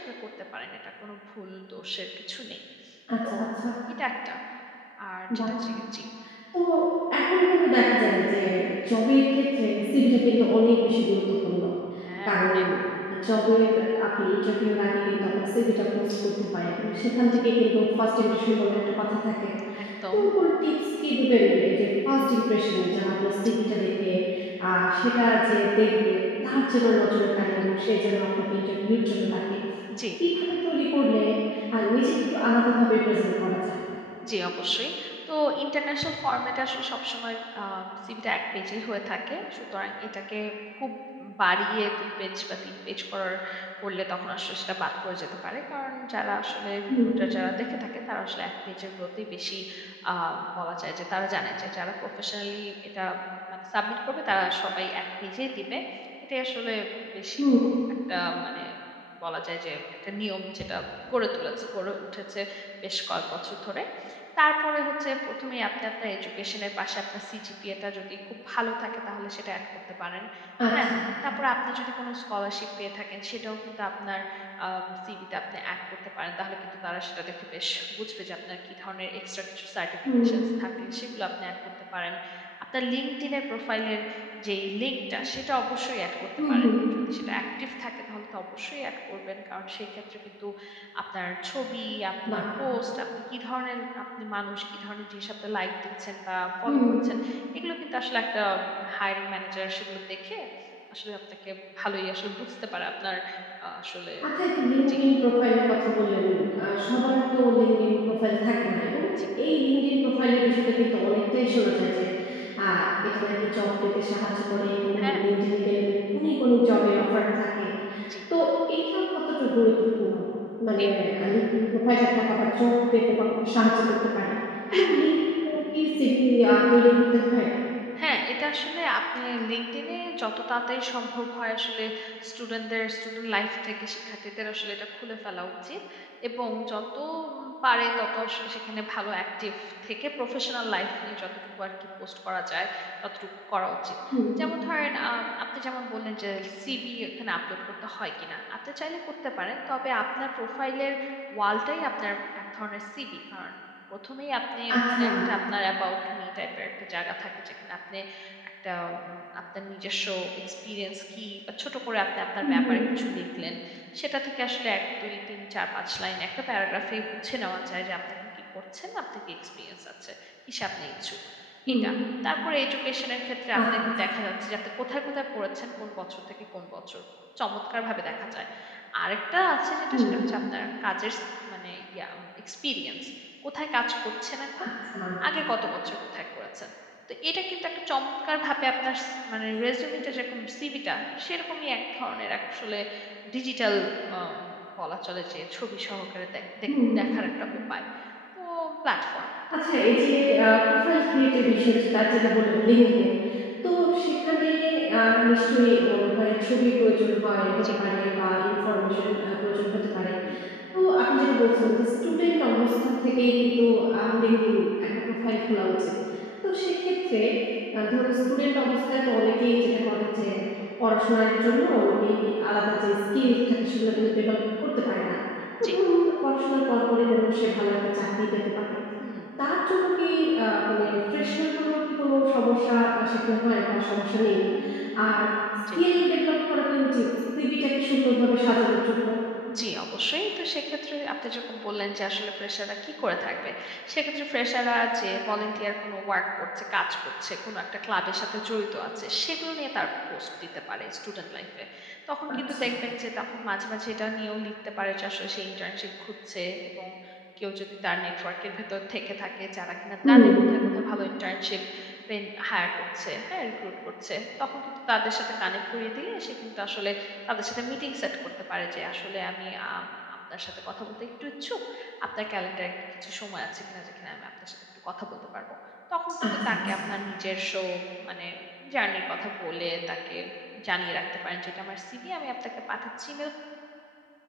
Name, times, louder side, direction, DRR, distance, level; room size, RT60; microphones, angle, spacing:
voice 1, 0.2-3.0 3.2-3.5 4.0-4.4 5.0-6.1 10.2-10.4 12.0-12.6 17.3-17.4 19.7-20.3 26.4-26.6 27.3-27.7 29.9-30.2 34.2-53.2 53.5-55.8 56.3-57.4 58.1-58.8 59.2-69.6 69.9-70.9 71.2-76.6 76.8-79.9 80.2-81.5 81.9-86.8 87.1-100.5 100.9-101.2 101.5-102.5 102.7-104.3 104.9-105.1 106.5-106.7 109.2-109.3 112.3-112.6 115.0-115.3 118.0-118.3 120.8-120.9 124.7-125.1 127.9-141.3 141.6-141.7 142.0-142.9 143.2-153.6 153.9-158.4 158.6-169.8 170.0-171.2 171.7-172.0 172.2-176.2 176.5-177.0 177.4-181.2 181.5-183.1 183.4-184.0 184.2-184.7 185.2-186.7 187.1-196.7 197.0-199.7 207.6-207.8 210.2-210.5 223.9-224.2 225.6-225.8 229.0-229.3 234.5-235.0 235.7-235.8 239.4-246.8 247.2-268.1 268.5-272.7 273.0-274.6 274.8-276.2 276.4-280.3 280.6-283.3, equal, ahead, 1 dB, 0.4 m, -33 dB
voice 2, 3.1-3.7 5.3-5.5 6.2-20.7 21.0-29.6 30.2-33.8 46.9-47.2 57.4-57.6 70.6-71.0 80.1-80.5 86.4-86.8 92.3-92.4 96.7-97.0 104.2-120.2 120.6-124.4 124.7-127.5 144.1-144.4 154.7-155.3 162.4-162.9 171.7-171.9 173.5-173.6 179.9-180.2 184.6-185.2 196.7-197.0 199.5-217.3 217.7-220.4 220.8-225.2 225.6-228.8 229.4-235.3 235.7-237.1 237.4-239.2 252.3-252.4 260.0-260.4 276.2-276.6, equal, 25° left, -7 dB, 0.7 m, -23 dB
6.4 x 5.7 x 5.4 m, 2.7 s
head